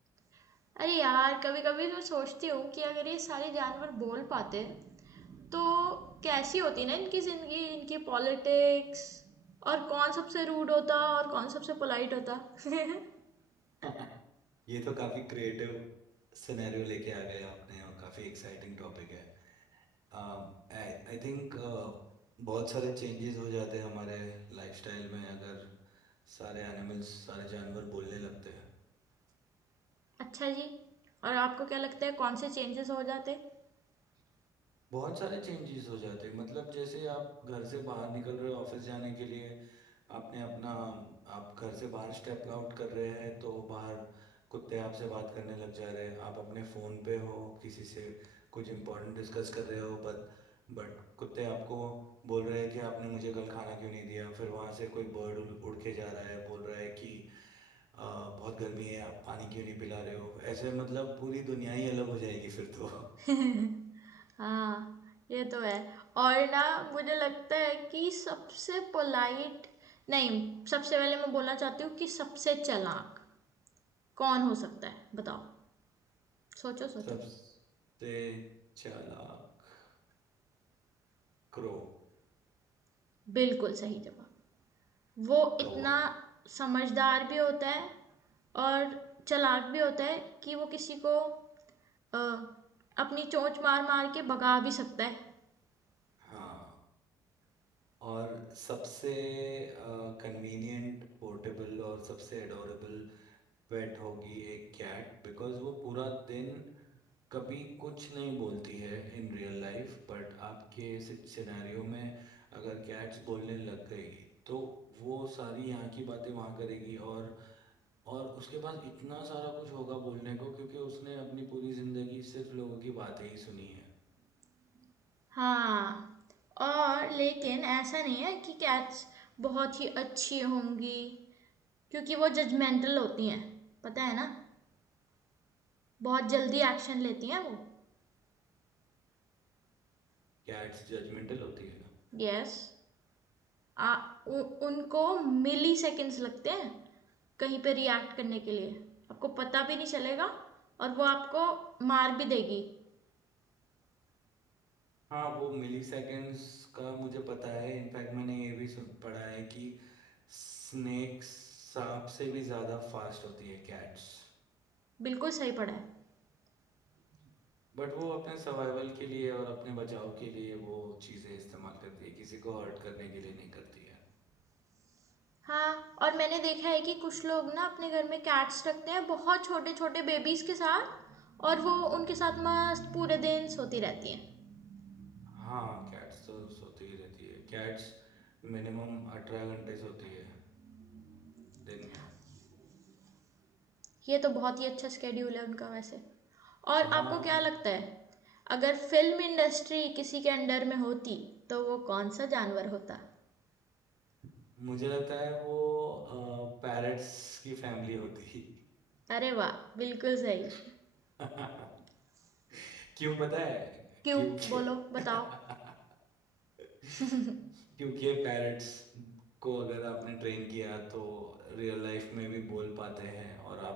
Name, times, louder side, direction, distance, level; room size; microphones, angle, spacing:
voice 1, 0.8-4.8 5.1-9.2 9.6-13.1 30.2-30.7 31.2-33.5 63.3-65.0 65.3-73.1 74.2-75.5 76.6-77.1 83.3-84.1 85.2-86.1 86.4-88.0 88.5-91.4 92.1-92.5 93.0-95.2 125.3-126.1 126.6-131.2 131.9-133.5 133.8-134.4 136.0-137.7 142.1-142.7 143.8-146.8 147.4-148.8 149.2-150.5 150.8-152.7 165.0-165.9 175.4-181.0 181.4-185.5 190.9-191.5 191.8-192.1 194.0-196.0 196.4-198.0 198.5-203.1 209.1-210.5 214.0-215.3 216.9-217.4, right 7 dB, 45° right, 1.2 m, -32 dB
voice 2, 14.7-15.8 16.3-19.8 20.1-21.9 22.4-28.7 34.9-50.9 51.2-51.9 52.2-63.1 77.0-77.6 78.0-78.4 78.8-79.9 81.5-81.9 85.6-85.9 96.2-96.8 98.0-103.4 103.7-106.9 107.3-117.7 118.0-123.9 140.4-141.9 155.1-164.3 167.7-174.0 185.3-190.4 191.7-192.1 196.8-197.4 204.6-208.4 210.5-210.6 211.2-211.7 212.5-214.6 215.1-215.2 215.6-215.7 216.8-217.3 217.6-219.1 219.4-223.7, right 5 dB, 60° right, 5.1 m, -41 dB
24.0 x 11.0 x 5.0 m
cardioid pair, 170°, 8 cm